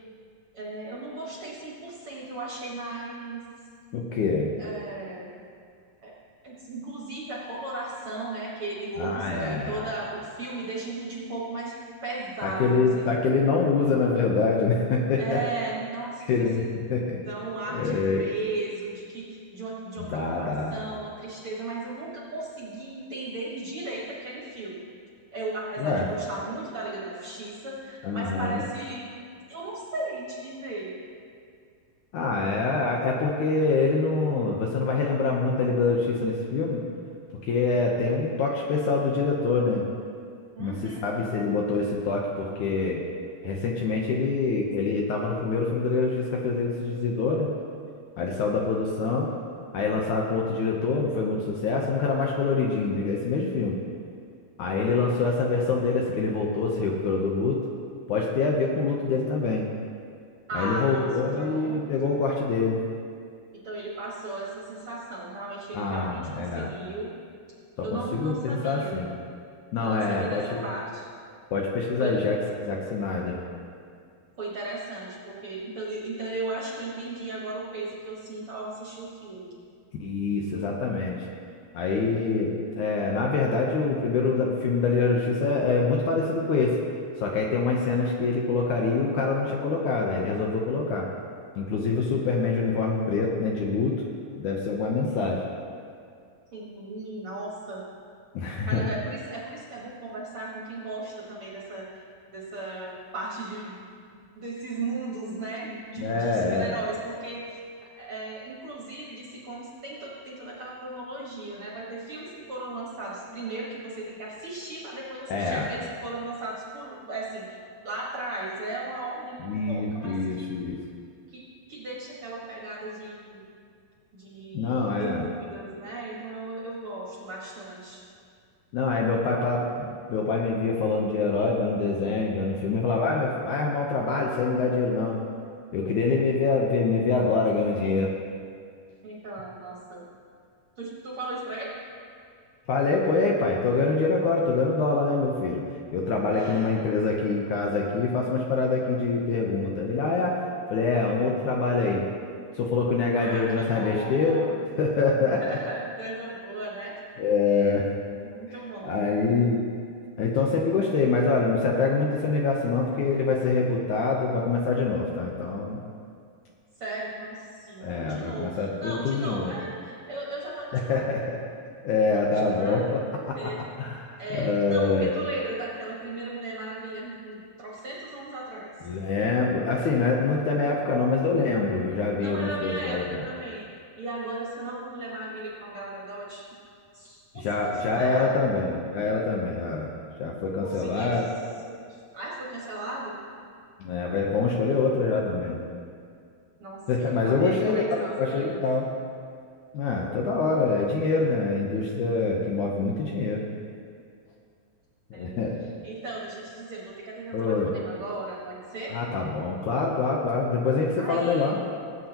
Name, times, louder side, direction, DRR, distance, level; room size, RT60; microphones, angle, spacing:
voice 1, 0.5-3.5 4.6-5.4 6.0-6.1 6.4-11.7 12.0-13.1 15.2-24.8 25.3-29.1 29.5-30.9 40.5-41.1 60.5-61.8 63.6-67.1 67.8-69.1 69.8-71.1 72.0-72.1 74.4-79.5 96.5-97.9 98.7-102.0 102.3-103.8 104.3-107.6 108.0-117.6 117.8-120.5 121.3-121.4 121.7-123.4 124.1-128.0 139.0-140.1 140.8-141.7 146.3-147.0 153.1-154.7 155.3-156.9 158.2-159.1 166.8-171.0 172.1-173.0 173.3-173.6 174.2-178.7 182.2-183.7 184.0-186.4 186.9-188.3 190.6-191.2 191.8-193.2 196.6-198.6 205.1-205.4 205.8-208.9 211.0-211.5, right 2 dB, 50° right, -5 dB, 1.8 m, -36 dB
voice 2, 3.9-4.5 9.0-9.8 12.4-15.4 16.3-17.2 17.7-18.3 20.0-20.7 25.8-26.1 28.0-28.6 32.1-36.8 37.4-39.9 40.6-43.0 43.4-47.5 48.2-49.3 49.7-53.8 54.6-57.6 58.1-59.7 60.5-62.8 65.7-66.7 67.8-69.1 69.7-70.6 71.5-72.4 72.7-73.4 80.0-81.3 81.7-86.8 87.2-91.1 91.6-94.0 94.4-95.4 98.3-98.8 106.0-106.7 115.3-115.7 119.4-120.8 124.5-125.3 128.7-135.2 135.7-138.1 142.7-145.6 145.9-150.4 150.7-152.0 152.6-154.4 154.8-155.6 157.2-157.9 158.8-159.6 160.2-165.8 167.8-169.5 170.7-171.4 171.8-173.5 173.8-175.1 178.9-183.2 187.4-189.9 190.2-191.3 193.8-195.6 196.9-197.8 198.2-198.8 199.7-203.4 205.1-205.6 207.3-207.7 208.9-211.6, left 4 dB, 70° left, -1 dB, 2.0 m, -25 dB
20.0 x 8.4 x 2.9 m, 2.2 s
omnidirectional pair, 4.2 m